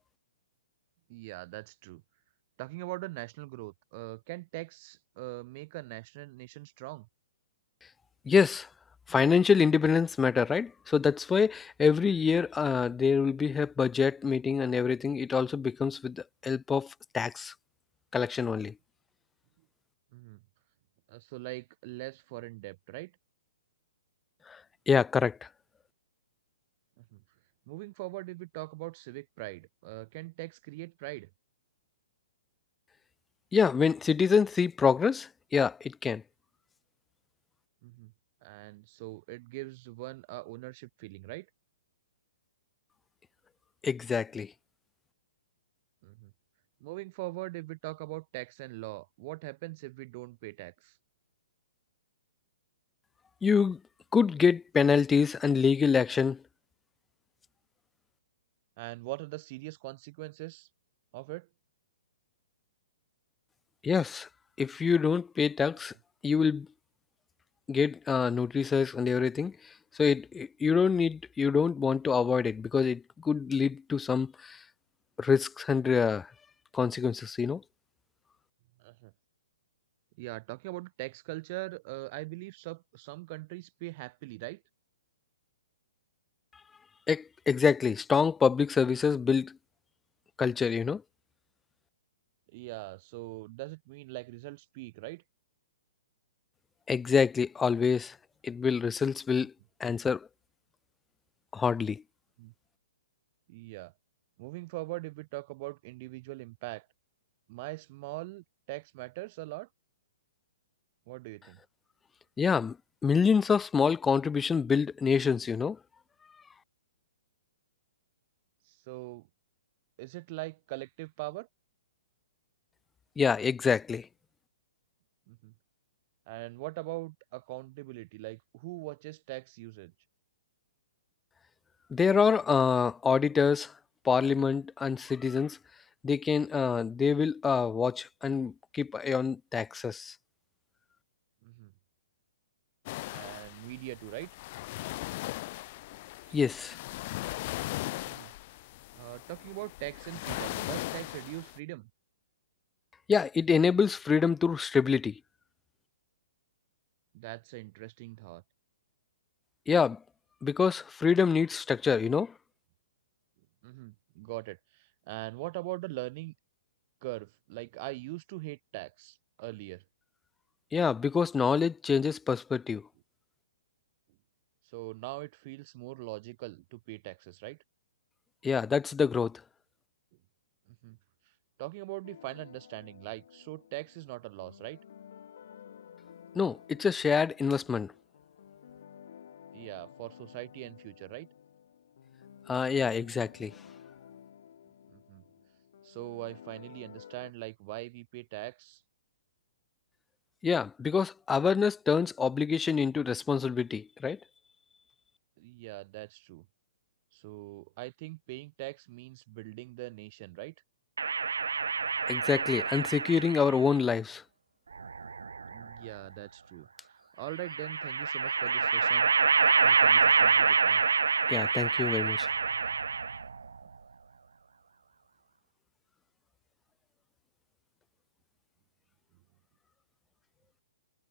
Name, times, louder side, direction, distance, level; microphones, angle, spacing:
voice 1, 1.1-2.0 2.6-7.1 20.1-20.4 21.1-23.1 27.0-27.2 27.7-31.3 37.8-38.1 38.4-41.5 46.0-46.3 46.8-50.9 58.8-60.7 61.1-61.5 78.8-79.1 80.2-84.6 92.5-95.2 102.4-102.5 103.5-103.9 104.4-106.9 107.5-109.7 111.1-111.6 118.7-119.3 120.0-121.5 125.3-125.5 126.3-129.9 141.4-141.7 143.1-144.3 146.2-146.4 148.1-148.3 148.9-151.9 157.1-158.4 163.6-166.3 167.0-169.8 174.6-177.6 180.7-181.0 181.6-184.8 189.5-191.3 194.9-195.2 195.8-198.8 205.4-206.5 207.1-210.5 215.5-219.1 219.6-220.8, right 22 dB, 45° right, 2.9 m, -42 dB
voice 2, 8.3-8.7 9.1-17.5 18.1-18.7 24.5-24.6 24.9-25.5 33.5-36.2 43.8-44.5 53.4-53.8 54.1-56.4 63.8-64.3 64.6-65.9 66.2-66.7 67.7-69.7 70.0-74.6 75.2-76.3 76.7-77.6 87.1-89.5 90.4-91.0 96.9-98.2 98.4-99.5 99.8-100.3 101.5-102.0 112.4-112.8 113.0-115.8 123.2-124.1 131.9-133.7 134.0-135.6 136.0-140.1 146.3-146.8 153.1-155.1 159.7-160.0 160.4-162.3 170.7-172.8 178.4-179.4 186.3-187.9 192.5-193.5 200.4-204.2 212.1-214.2 221.3-222.3, left 6 dB, 15° left, 0.4 m, -26 dB
sound 1, 142.9-151.6, left 18 dB, 45° left, 0.8 m, -39 dB
crappy lofi progression, 182.0-197.3, left 9 dB, 65° left, 5.8 m, -53 dB
sound 2, 211.0-213.6 214.8-215.8 217.4-223.4, right 5 dB, 85° right, 0.4 m, -26 dB
hypercardioid pair, 130°, 0 cm